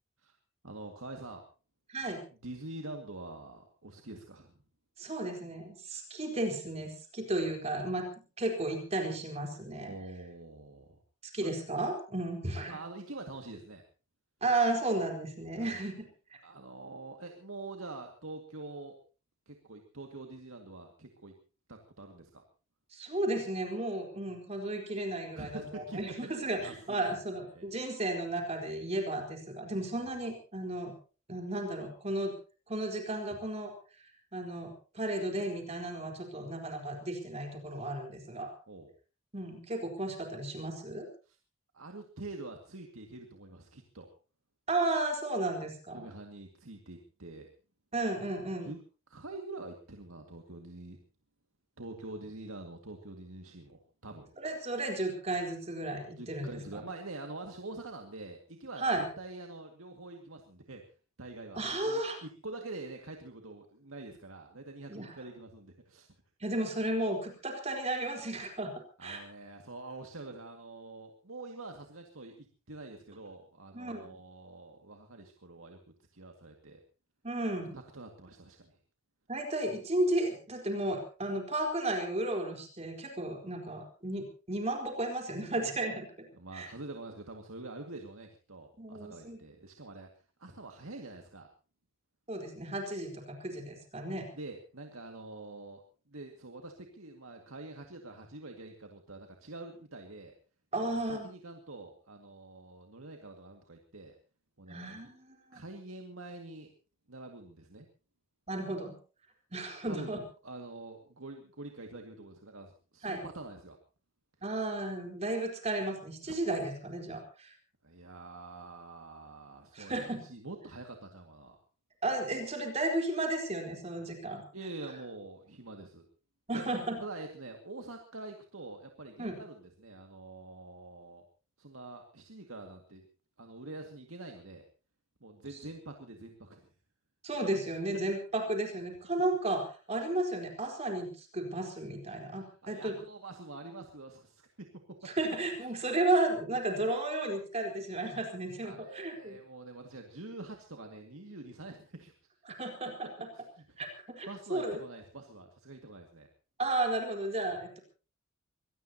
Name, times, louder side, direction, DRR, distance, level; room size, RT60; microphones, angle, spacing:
voice 1, 0.6-1.4 2.4-4.5 9.8-11.0 11.4-11.5 12.6-13.8 15.6-15.8 16.4-19.0 19.5-21.3 21.7-22.4 25.4-27.1 27.5-27.7 30.0-30.1 38.7-38.9 41.3-41.4 41.7-44.1 45.9-47.5 48.6-48.8 49.1-51.0 51.8-54.3 56.2-60.8 61.2-66.1 69.0-75.8 76.1-76.8 77.7-78.8 86.3-90.1 90.4-91.5 94.3-100.3 100.9-104.2 104.6-105.1 105.5-106.7 107.1-107.9 109.9-113.8 116.2-116.3 117.8-121.6 124.5-126.1 126.5-126.6 127.0-131.3 131.6-133.1 133.4-134.6 135.2-136.7 142.6-145.1 148.6-152.1 153.0-153.1 153.3-153.8 154.2-156.3, right 2 dB, 80° right, 3 dB, 2.1 m, -46 dB
voice 2, 1.9-2.2 5.0-8.1 8.4-9.9 11.2-12.8 14.4-16.4 22.9-30.9 31.3-32.3 32.7-33.7 34.3-38.5 39.3-41.1 44.7-46.1 47.9-48.7 54.4-56.8 58.8-59.0 61.5-62.2 64.9-65.1 66.4-68.7 69.0-69.2 73.7-74.2 77.2-77.8 79.3-86.3 86.5-86.7 88.8-89.4 92.3-94.3 100.7-101.3 104.7-105.6 108.5-108.9 109.5-110.2 113.0-113.2 114.4-117.6 119.7-120.2 122.0-124.4 126.5-127.0 129.2-129.4 137.2-142.9 145.0-149.4 152.5-153.1 153.8-154.8 156.6-157.8, right 2 dB, 30° right, 3 dB, 4.1 m, -34 dB
24.0 x 19.0 x 2.9 m, 0.35 s
head